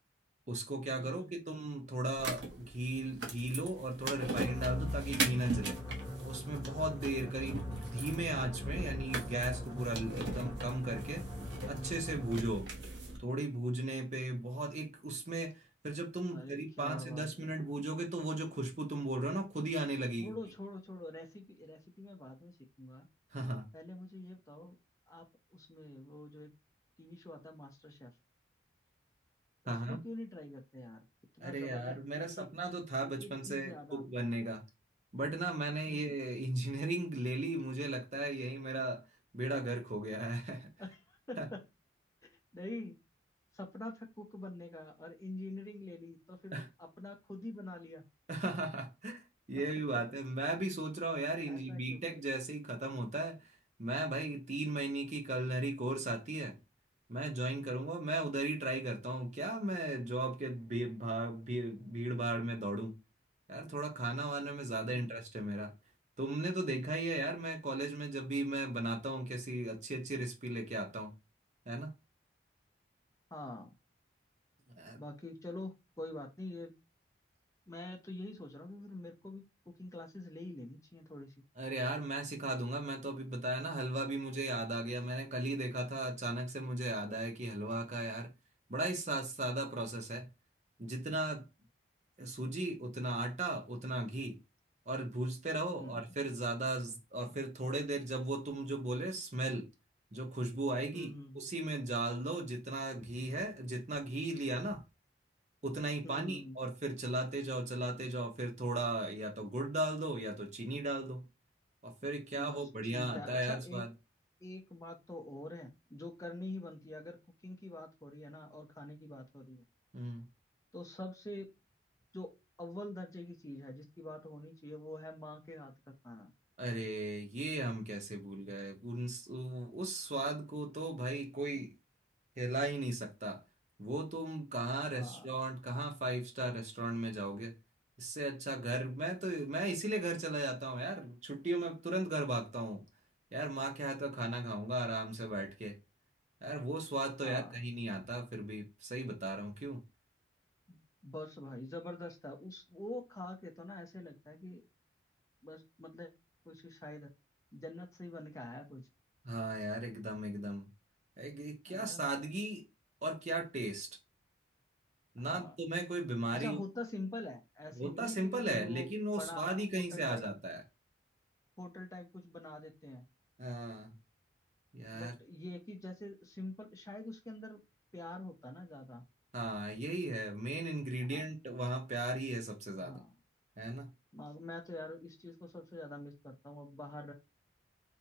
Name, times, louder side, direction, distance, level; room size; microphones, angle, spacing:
voice 1, 0.5-5.8 6.2-11.2 11.7-12.7 13.2-20.3 23.3-23.7 29.7-30.0 31.4-34.6 35.1-39.0 39.3-40.7 41.4-41.5 46.5-46.7 48.3-49.2 49.5-53.5 53.8-56.6 57.1-63.0 63.5-65.7 66.2-71.1 71.7-71.9 74.8-75.0 81.6-88.3 88.7-90.3 90.8-91.4 92.2-94.4 94.9-99.7 100.1-104.8 105.6-111.2 111.8-113.9 119.9-120.2 126.6-131.7 132.4-133.4 133.8-137.5 138.0-142.8 143.3-145.8 146.4-149.8 159.2-160.7 161.2-162.6 163.0-163.9 165.1-166.6 167.8-170.6 173.4-173.9 174.7-175.1 179.3-183.0 183.6-183.9, right 2 dB, 40° right, 0.8 m, -37 dB
voice 2, 1.0-1.3 7.5-7.6 12.5-12.9 16.3-17.5 20.2-23.1 23.7-24.8 25.1-25.2 25.5-26.5 27.0-28.1 29.6-31.0 31.4-32.5 33.0-34.0 35.9-36.1 40.8-41.6 42.2-42.9 43.5-48.0 49.5-49.6 51.5-52.2 64.9-65.1 73.3-73.7 75.0-76.7 77.7-81.3 95.8-96.1 97.3-97.4 100.9-101.4 106.0-106.6 112.3-113.9 114.4-117.2 117.4-119.6 120.7-121.4 122.1-122.3 122.6-125.7 126.0-126.3 134.8-135.3 147.2-147.6 150.7-154.6 155.4-156.1 156.4-157.1 157.5-158.8 161.7-162.0 165.2-165.6 166.3-168.9 169.2-170.2 171.6-173.0 174.9-177.6 177.9-179.0 181.0-181.3 182.7-183.1 184.1-187.1, left 1 dB, 15° left, 0.7 m, -46 dB
sound 1, 2.2-13.2, right 2 dB, 75° right, 1.0 m, -40 dB
sound 2, 4.4-12.6, left 1 dB, 15° right, 1.8 m, -41 dB
4.1 x 2.7 x 2.8 m
head